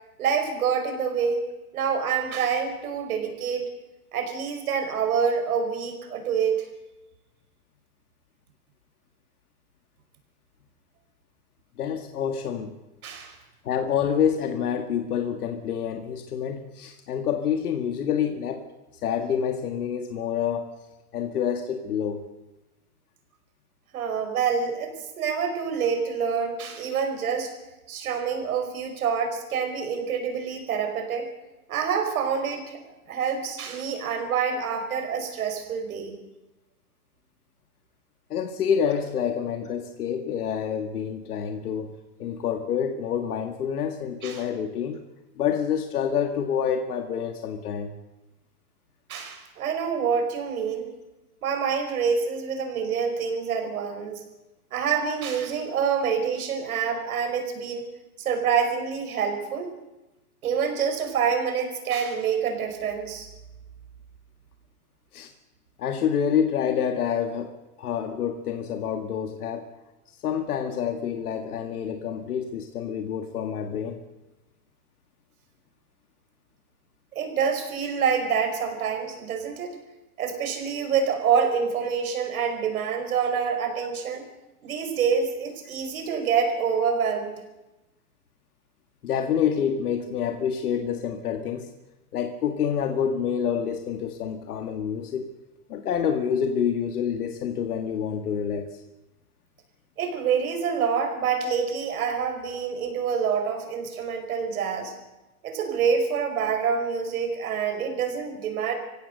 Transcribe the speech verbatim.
Life got in the way. Now I'm trying to dedicate at least an hour a week to it. That's awesome. I've always admired people who can play an instrument. I'm completely musically inept. Sadly, my singing is more a enthusiastic blow. Uh, well, it's never too late to learn. Even just strumming a few chords can be incredibly therapeutic. I have found it helps me unwind after a stressful day. I can see that it's like a mental escape. I have been trying to incorporate more mindfulness into my routine, but it's a struggle to quiet my brain sometimes. I know what you mean. My mind races with a million things at once. I have been using a meditation app and it's been surprisingly helpful. Even just five minutes can make a difference. I should really try that. I have heard good things about those apps. Sometimes I feel like I need a complete system reboot for my brain. It does feel like that sometimes, doesn't it? Especially with all information and demands on our attention. These days, it's easy to get overwhelmed. Definitely, it makes me appreciate the simpler things like cooking a good meal or listening to some calming music. What kind of music do you usually listen to when you want to relax? It varies a lot, but lately I have been into a lot of instrumental jazz. It's a great for a background music and it doesn't demand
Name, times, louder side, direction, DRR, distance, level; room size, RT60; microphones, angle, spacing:
voice 1, 0.2-1.4 1.7-3.6 4.1-6.7 13.0-13.4 23.9-27.5 27.9-31.3 31.7-32.8 33.1-36.1 44.2-44.4 49.1-50.9 51.4-54.2 54.7-57.9 58.2-59.7 60.4-63.3 77.2-79.7 80.2-84.2 84.6-87.4 100.0-104.9 105.4-108.7, right 6 dB, 70° right, 5 dB, 5.4 m, -26 dB
voice 2, 11.8-12.7 13.6-18.7 19.0-20.7 21.1-22.2 38.3-41.9 42.2-45.0 45.4-48.0 65.1-65.3 65.8-69.7 70.2-74.0 89.0-91.7 92.1-95.3 95.7-98.8, left 8 dB, 80° left, 6 dB, 1.9 m, -27 dB
25.0 x 16.5 x 6.7 m, 1.0 s
supercardioid pair, 170°, 45 cm